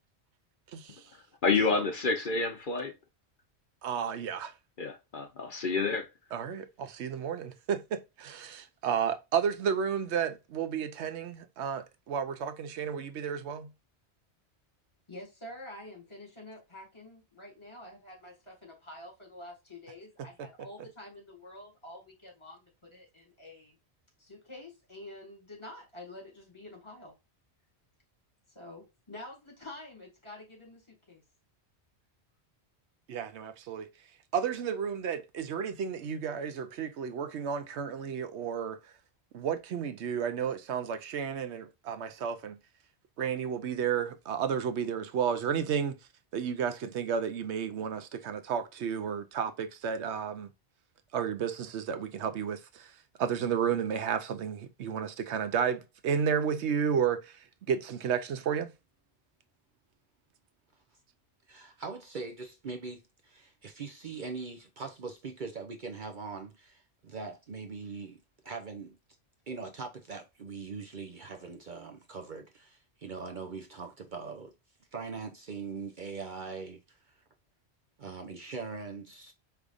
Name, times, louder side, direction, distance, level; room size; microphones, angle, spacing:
voice 1, 0.7-1.0 1.7-1.8 3.8-4.5 6.3-13.7 33.1-33.9 34.3-38.8 39.3-42.6 43.2-46.0 46.3-50.5 51.1-52.9 53.2-57.3 57.7-58.7, right 7 dB, 85° right, 1.0 m, -32 dB
voice 2, 1.4-2.9 4.8-6.1, left 4 dB, 50° left, 0.9 m, -29 dB
voice 3, 15.1-23.8 24.2-27.1 28.5-31.2, left 1 dB, 25° left, 2.0 m, -48 dB
voice 4, 61.5-69.0 69.5-74.5 74.9-77.2 78.0-79.3, right 4 dB, 50° right, 0.8 m, -41 dB
4.9 x 3.4 x 2.4 m
omnidirectional pair, 1.1 m